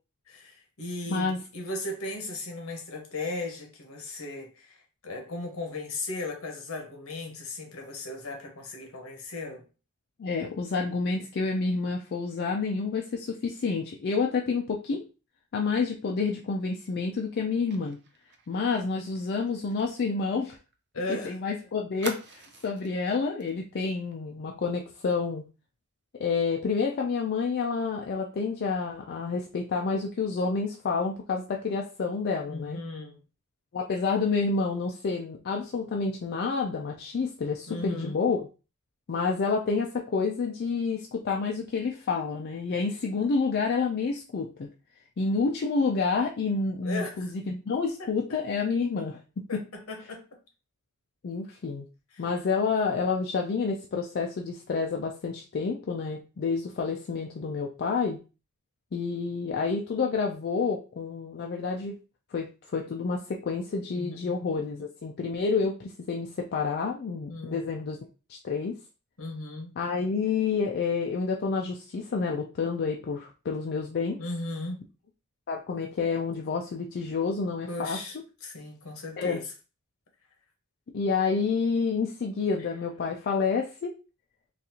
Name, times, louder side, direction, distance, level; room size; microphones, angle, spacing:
voice 1, 0.3-9.6 20.9-21.4 32.5-33.2 37.7-38.2 46.8-47.3 48.0-48.4 49.5-50.4 52.1-52.3 63.9-64.4 67.3-67.7 69.2-69.8 74.2-74.8 77.7-79.5, left 2 dB, 65° left, 1.1 m, -37 dB
voice 2, 10.2-15.0 15.5-18.0 18.5-20.6 21.1-25.4 26.1-32.8 33.7-38.5 39.1-44.7 45.2-49.2 49.5-49.6 51.2-51.8 52.2-58.2 58.9-62.0 62.3-62.5 62.7-68.0 68.3-68.8 69.8-74.2 75.5-78.0 79.2-79.4 80.9-83.9, left 4 dB, 45° left, 0.4 m, -29 dB
Fire, 17.7-21.1 21.4-21.5 22.0-23.0 23.4-23.6 23.9-24.1, right 5 dB, 50° right, 0.6 m, -45 dB
4.0 x 2.5 x 2.8 m
head